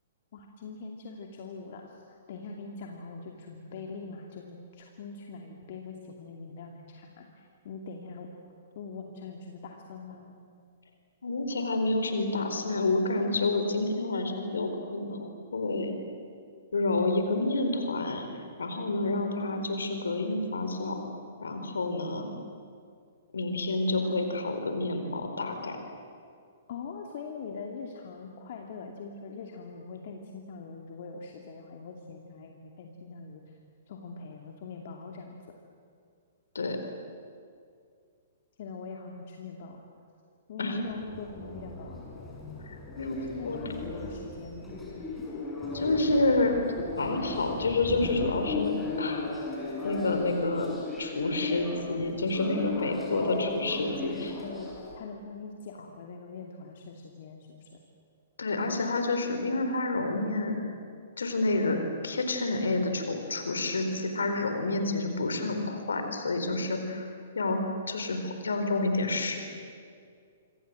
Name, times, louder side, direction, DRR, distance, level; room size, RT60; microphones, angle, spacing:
voice 1, 0.3-8.3 8.7-10.4 26.7-33.6 33.9-35.4 38.6-39.8 40.5-42.0 43.1-45.0 52.8-54.7 54.9-57.8, left 4 dB, 50° left, 2 dB, 2.6 m, -42 dB
voice 2, 11.2-15.9 16.7-18.2 18.6-21.0 21.4-22.3 23.3-25.8 36.5-36.8 40.6-40.8 42.7-43.1 43.4-43.6 45.7-46.5 47.0-48.7 49.0-49.3 49.8-50.7 51.0-53.9 54.2-54.3 58.4-60.6 61.2-61.8 62.0-67.1 67.3-67.6 67.9-69.5, left 2 dB, 70° left, 6 dB, 4.3 m, -29 dB
sound 1, 40.8-54.9, left 3 dB, 5° left, 7.3 m, -36 dB
27.5 x 25.0 x 7.8 m, 2.3 s
figure-of-eight pair, 115°, 0 cm